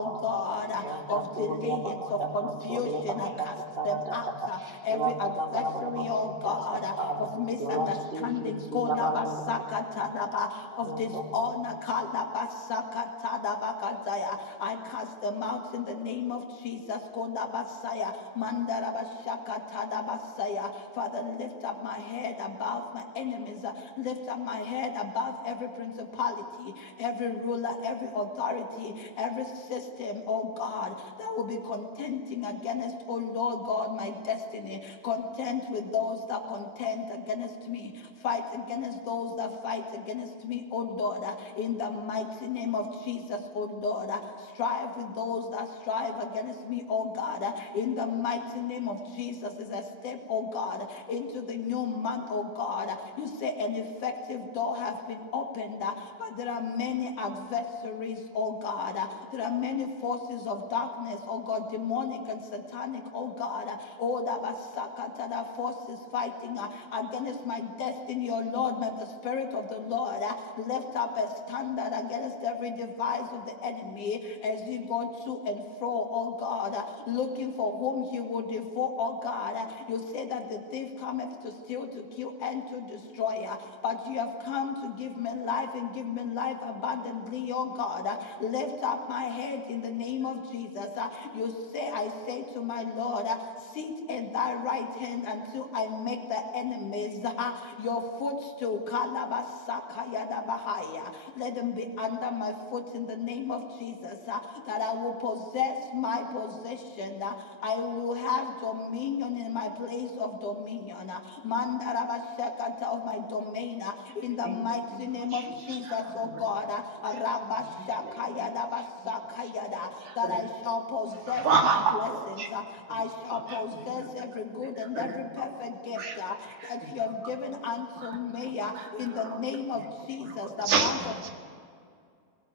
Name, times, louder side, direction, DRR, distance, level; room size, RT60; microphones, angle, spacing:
voice 1, 0.0-0.8 1.1-1.9 2.7-3.5 3.9-4.6 4.8-6.9 7.4-7.9 8.2-10.5 10.8-14.4 14.6-16.4 16.7-18.1 18.4-20.7 21.0-22.8 23.2-23.5 24.0-24.9 25.2-25.5 26.2-26.3 27.0-28.9 29.2-29.5 29.7-30.9 31.2-34.1 34.7-34.8 35.0-36.9 37.4-37.8 38.2-38.4 38.7-39.8 40.1-43.2 43.6-44.2 44.6-46.1 46.4-49.3 49.7-50.8 51.1-52.9 53.2-54.9 55.3-55.9 56.2-59.1 59.3-60.2 60.5-62.2 62.7-63.7 64.0-65.7 66.1-66.7 66.9-68.9 69.3-70.3 70.7-71.3 71.5-72.7 73.0-73.2 73.6-73.7 74.0-74.2 74.4-75.4 75.8-80.4 80.7-81.3 81.7-81.9 82.2-82.6 83.2-83.6 83.8-87.0 87.3-88.2 88.4-91.1 91.4-91.5 91.7-93.4 93.8-97.1 97.4-97.5 97.8-98.3 98.6-99.4 99.7-99.8 100.1-101.0 101.4-103.9 104.3-104.4 104.7-107.3 107.6-110.1 110.4-110.5 111.1-111.2 111.5-113.9 114.2-115.4 115.7-117.6 117.9-119.9 120.2-121.4 121.9-122.1 122.5-122.6 122.9-124.3 124.6-125.1 125.4-126.3 126.9-127.8 128.0-128.7 129.0-129.8 130.1-130.9, left 5 dB, 75° left, 3 dB, 3.5 m, -32 dB
voice 2, 0.7-3.5 3.8-6.6 7.0-7.3 7.6-9.6 10.0-10.1 10.8-11.6, right 2 dB, 20° right, 0 dB, 4.0 m, -33 dB
voice 3, 115.3-116.3 117.0-117.2 118.0-118.5 120.0-120.4 121.3-122.5 122.9-123.0 123.3-124.1 124.6-125.2 125.9-126.2 126.5-126.7 127.5-127.6 128.0-129.4 130.3-131.3, right 5 dB, 80° right, 3 dB, 3.5 m, -31 dB
21.5 x 18.0 x 8.2 m, 2.2 s
omnidirectional pair, 3.6 m